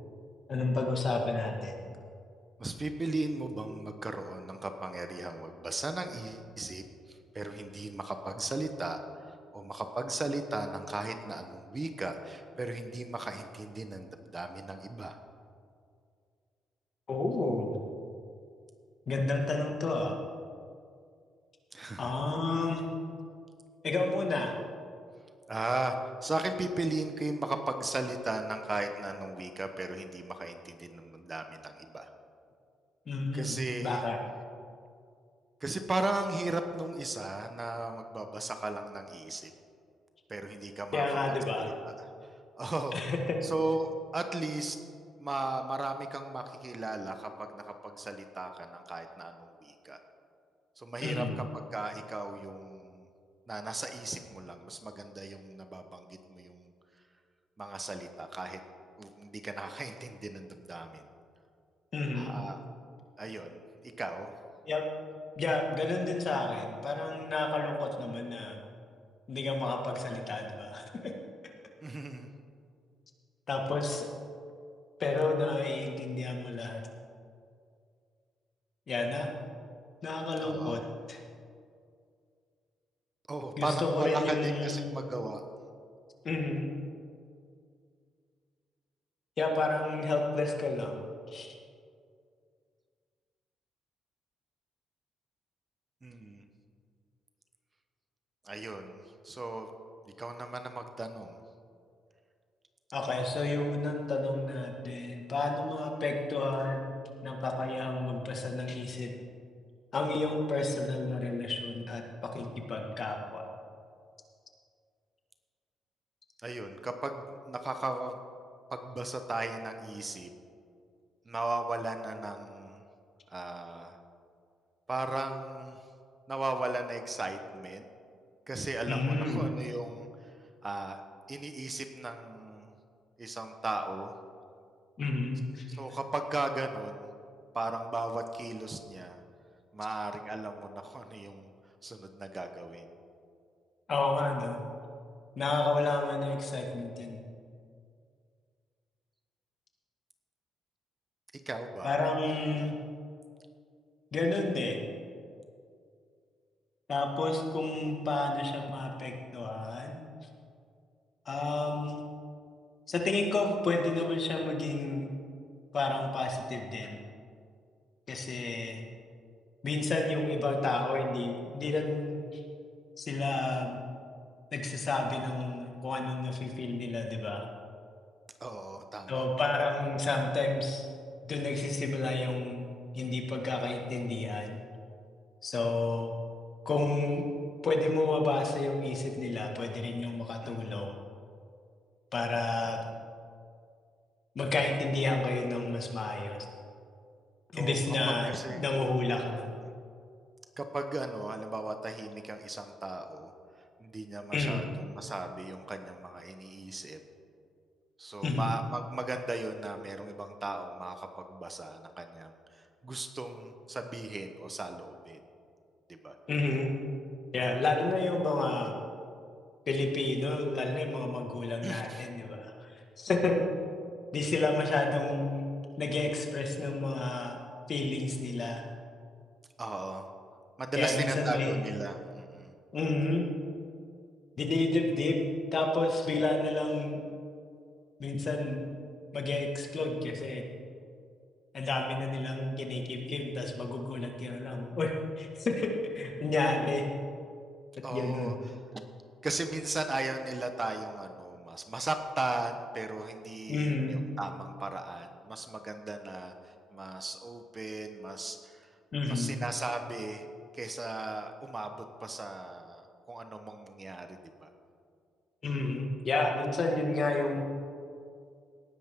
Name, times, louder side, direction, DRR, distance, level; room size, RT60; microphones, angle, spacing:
voice 1, 0.5-1.8 17.1-17.8 19.1-20.1 22.0-22.8 23.8-24.5 33.1-33.6 33.8-34.2 40.9-41.7 42.9-43.4 51.0-51.4 61.9-62.3 64.7-64.8 65.4-68.6 69.3-71.1 73.5-74.1 75.0-76.8 78.9-79.3 80.0-80.8 81.1-81.2 83.6-85.0 86.2-86.7 89.4-91.0 91.3-91.5 102.9-106.9 107.2-109.1 109.9-113.4 128.9-129.4 135.0-135.7 143.9-144.6 145.4-147.2 151.8-152.8 154.1-154.9 156.9-160.0 161.3-162.0 162.9-165.1 165.7-167.0 168.1-168.8 169.6-172.4 173.0-173.8 174.5-177.5 179.1-180.9 181.2-184.6 185.4-186.1 186.7-187.3 187.6-191.0 192.1-192.8 194.4-196.5 197.5-199.5 204.3-204.7 208.2-208.5 216.3-216.7 217.3-218.8 219.7-222.7 223.0-223.5 224.1-225.5 225.8-227.4 227.7-228.6 230.7-231.5 232.7-233.3 234.4-235.3 235.5-237.0 238.0-238.6 239.1-240.4 241.5-246.9 247.9-248.4 253.5-254.0 258.9-259.3 265.4-267.4, left 2 dB, 50° left, 2 dB, 1.9 m, -31 dB
voice 2, 2.6-6.8 7.1-9.0 9.3-15.2 21.7-22.1 25.5-32.1 33.3-34.0 35.6-39.5 40.3-41.0 41.5-41.9 42.6-43.0 43.4-44.8 45.2-50.0 50.8-53.0 53.5-56.7 57.6-58.6 59.0-61.0 62.1-62.6 63.2-64.3 71.8-72.3 80.4-80.8 83.3-85.4 96.0-96.5 98.4-99.7 100.2-101.4 116.4-118.2 118.7-120.3 121.3-122.8 123.3-124.0 124.9-125.8 126.3-127.8 128.5-130.1 130.6-131.0 131.3-132.7 133.2-134.1 135.7-137.1 137.5-139.2 139.7-141.5 141.8-142.9 151.5-151.9 178.4-179.2 190.4-190.8 197.5-198.0 198.3-198.6 200.6-203.3 203.8-207.0 208.0-212.3 212.8-215.2 216.0-216.1 221.6-222.1 229.6-230.1 230.6-232.5 247.8-248.8 249.2-258.6 259.1-260.2 260.5-264.5, right 2 dB, 25° right, 7 dB, 1.1 m, -37 dB
18.5 x 10.5 x 3.7 m, 2.2 s
cardioid pair, 90°, 0 cm